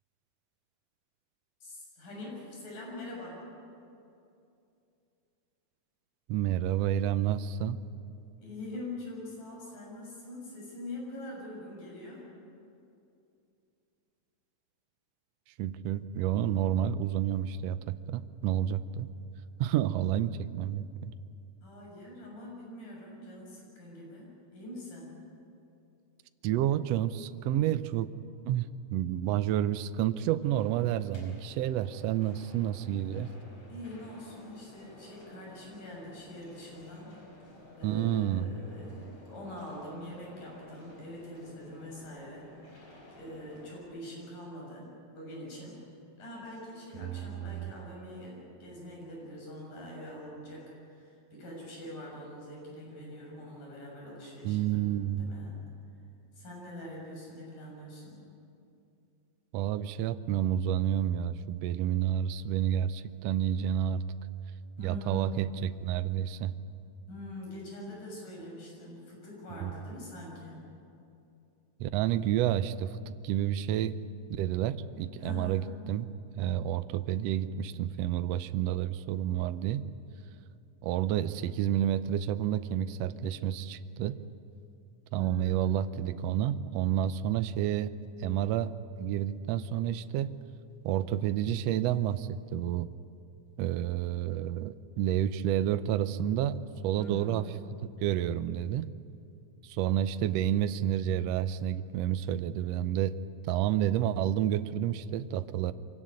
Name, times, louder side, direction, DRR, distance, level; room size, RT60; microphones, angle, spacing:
voice 1, 1.6-3.4 8.4-12.3 21.6-25.2 33.7-37.1 37.8-42.5 43.2-45.8 46.2-55.6 56.3-58.2 64.8-65.4 67.1-70.7 75.2-75.7 85.2-85.6 85.9-86.2 97.0-97.4, left 1 dB, 80° left, -2 dB, 8.5 m, -44 dB
voice 2, 6.3-7.8 15.6-19.1 19.6-21.1 26.4-28.1 28.4-33.3 37.8-38.5 47.0-47.7 54.4-55.3 59.5-64.0 64.8-66.5 69.6-69.7 71.8-74.0 74.3-76.1 76.3-79.8 80.8-84.2 85.1-87.9 88.2-90.3 90.8-92.9 93.6-96.6 96.8-97.4 97.8-98.9 99.6-103.2 103.5-105.7, right 11 dB, 80° right, 12 dB, 1.5 m, -30 dB
sound 1, 30.4-43.8, left 1 dB, 50° left, 6.1 m, -54 dB
24.5 x 17.0 x 9.7 m, 2.6 s
omnidirectional pair, 3.7 m